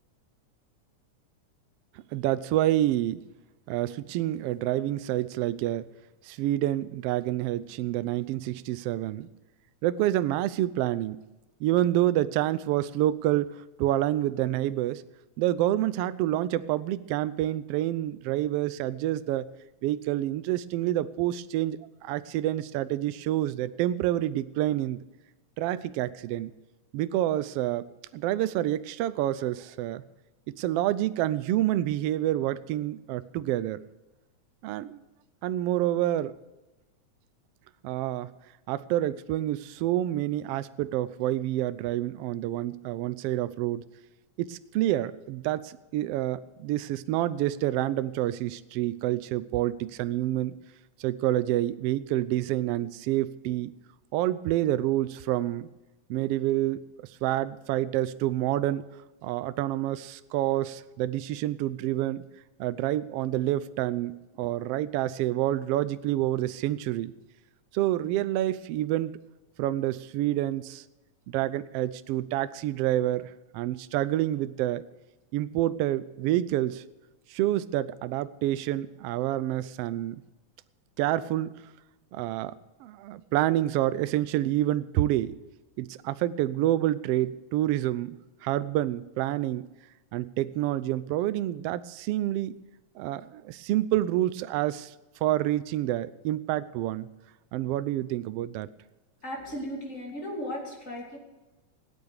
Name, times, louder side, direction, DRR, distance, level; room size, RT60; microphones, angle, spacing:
voice 1, 2.1-3.2 3.7-5.9 6.2-9.3 9.8-11.2 11.6-15.0 15.4-19.5 19.8-25.0 25.6-26.5 26.9-27.9 28.1-30.0 30.6-33.8 34.6-35.0 35.4-36.3 37.8-38.3 38.7-43.8 44.4-50.6 51.0-53.7 54.1-55.7 56.1-56.8 57.2-58.8 59.2-62.2 62.6-67.1 67.7-69.1 69.6-70.8 71.3-74.8 75.3-76.8 77.3-80.2 81.0-81.5 82.1-85.3 85.8-89.7 90.1-92.6 93.0-94.9 95.2-97.1 97.5-98.7, right 14 dB, 80° right, 14 dB, 1.3 m, -28 dB
voice 2, 99.2-101.2, equal, 25° left, -2 dB, 3.2 m, -36 dB
18.5 x 8.9 x 6.6 m, 1.1 s
omnidirectional pair, 3.4 m